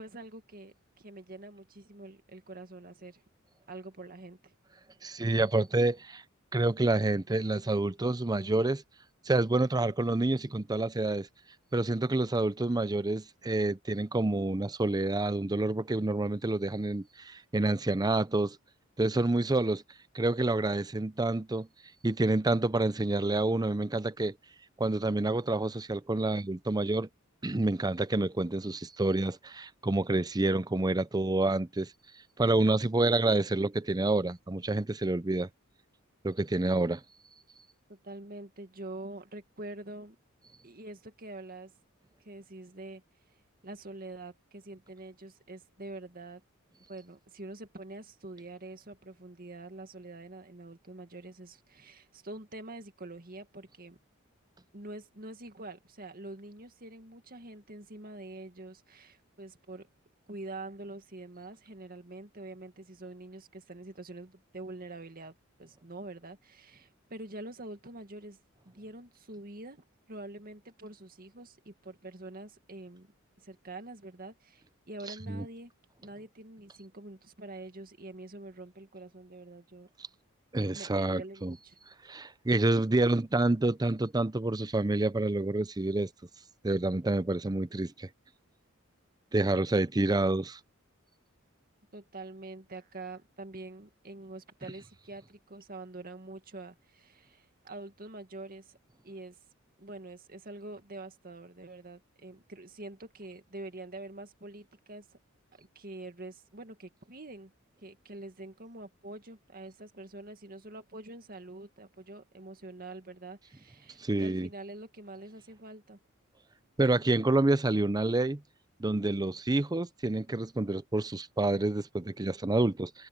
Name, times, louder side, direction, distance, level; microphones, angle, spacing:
voice 1, 0.0-3.2 3.7-4.6 37.9-40.2 40.6-41.7 42.2-43.0 43.6-46.4 46.9-54.0 54.7-59.9 60.3-65.3 65.6-68.4 68.7-73.1 73.4-75.7 76.0-79.9 80.7-81.8 91.9-98.8 99.0-99.4 99.8-105.1 105.6-107.5 107.8-116.0, right 2 dB, 45° right, 2.1 m, -45 dB
voice 2, 5.0-6.2 6.5-8.8 9.3-11.3 11.7-18.6 19.0-19.8 20.1-21.7 22.0-24.3 24.8-27.1 27.4-31.9 32.4-35.5 36.2-37.0 75.3-75.4 80.5-81.5 82.1-86.1 86.6-88.1 89.3-90.6 114.0-114.5 116.8-118.4 118.8-123.1, right 2 dB, 20° right, 0.6 m, -28 dB
head